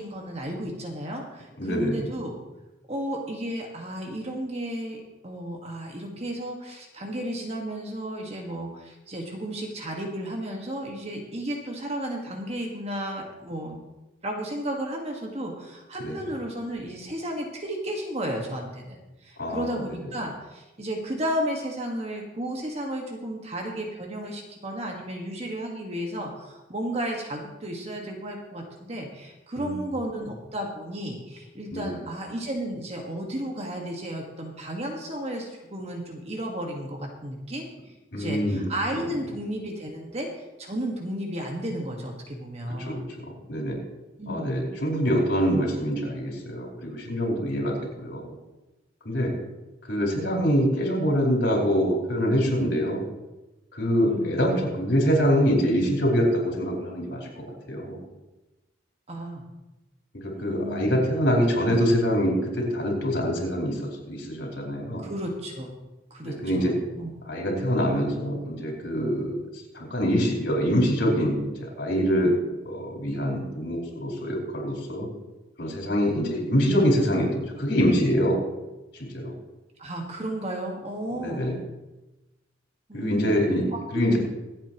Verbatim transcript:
거는 알고 있잖아요. 네네. 그런데도 어 이게 아 이런 게 어 아 이렇게 해서 단계를 지나면서 이제 뭐 이제 조금씩 자립을 하면서 이제 '이게 또 살아가는 단계이구나.' 뭐 라고 생각을 하면서도 네. 한편으로서는 이 세상의 틀이 깨진 거예요 저한테는. 그러다 아 네네. 보니까 이제 그다음의 세상을 고 세상을 조금 다르게 변형을 시키거나 아니면 유지를 하기 위해서 뭔가의 자극도 있어야 되고 할 것 같은데 그런 음. 거는 없다 보니 일단 네. '아 이제는 이제 어디로 가야 되지?' 어떤 방향성을 조금은 좀 잃어버린 것 같은 느낌? 이제 음. 아이는 독립이 되는데 저는 독립이 안 되는 거죠 어떻게 그쵸, 보면. 그쵸. 네네. 아 네. 음. 충분히 어떤 말씀인지 알겠어요. 그리고 심정도 이해가 되고요. 근데 그 "세상이 깨져 버린다."고 표현을 해 주셨는데요. 그 애당초 그 세상이 이제 일시적이었다고 생각을 하는 게 맞을 것 같아요. 아. 그러니까 그 아이가 태어나기 전에도 세상이 그땐 다른 또 다른 세상이 있었 있으셨잖아요. 그렇죠. 네 근데 인제 그랬죠. 어. 아이가 태어나면서 인제 그 잠깐 일시 어 임시적인 이제 아이를 어 위한 부모로서의 역할로서 그런 세상이 인제 임시적인 세상이었던 거죠. 그게 임시예요 실제로. 아 그런가요? 네네. 어. 그리고 인제 음. 이 아 그리고 인제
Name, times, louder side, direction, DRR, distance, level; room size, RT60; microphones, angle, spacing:
voice 1, 0.0-2.3 2.9-13.8 14.2-40.3 40.6-43.0 44.2-44.6 54.1-54.4 59.1-59.4 60.3-61.1 65.0-65.7 66.1-67.1 79.8-81.6 82.9-83.4 83.7-83.8, right 1 dB, 35° right, 1 dB, 1.6 m, -33 dB
voice 2, 1.6-2.1 16.0-16.2 19.4-19.7 29.6-29.8 31.7-31.9 38.1-38.7 38.9-39.0 42.7-43.8 44.3-48.3 49.0-49.3 49.9-53.0 53.7-58.0 60.1-65.0 66.2-66.8 67.3-69.4 69.7-72.3 72.6-75.1 75.6-78.4 79.0-79.3 81.2-81.6 82.9-84.2, equal, 65° left, -1 dB, 4.6 m, -25 dB
25.0 x 8.6 x 3.0 m, 1.0 s
head